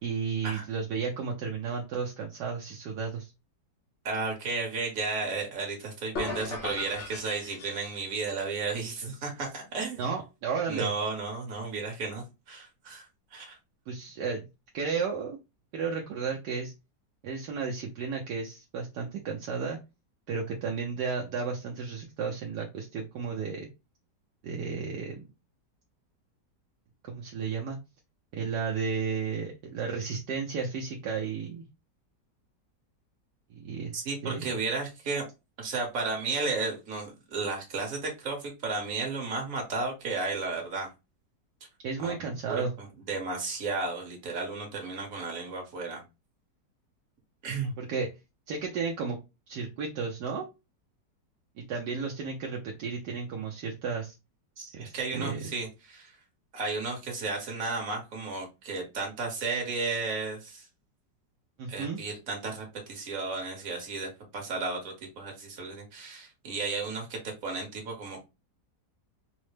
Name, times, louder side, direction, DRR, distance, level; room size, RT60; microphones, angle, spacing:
voice 1, 0.0-3.3 10.0-10.9 13.9-14.4 14.7-15.4 15.7-16.7 17.2-19.8 20.3-23.7 24.4-25.3 27.1-27.8 28.3-31.6 33.5-34.5 41.8-42.7 47.8-48.1 48.5-49.2 49.5-50.5 51.7-54.1 54.7-55.4 61.6-62.0, right 5 dB, 75° right, 0 dB, 1.2 m, -33 dB
voice 2, 4.0-10.1 10.7-13.1 13.3-13.6 33.9-35.2 35.6-40.9 42.0-46.0 47.4-47.7 54.6-56.1 56.5-60.7 61.7-68.3, right 3 dB, 50° right, 1 dB, 1.6 m, -33 dB
sound 1, 6.1-8.2, left 4 dB, 50° left, 1.0 m, -38 dB
3.9 x 2.1 x 3.2 m, 0.26 s
omnidirectional pair, 1.9 m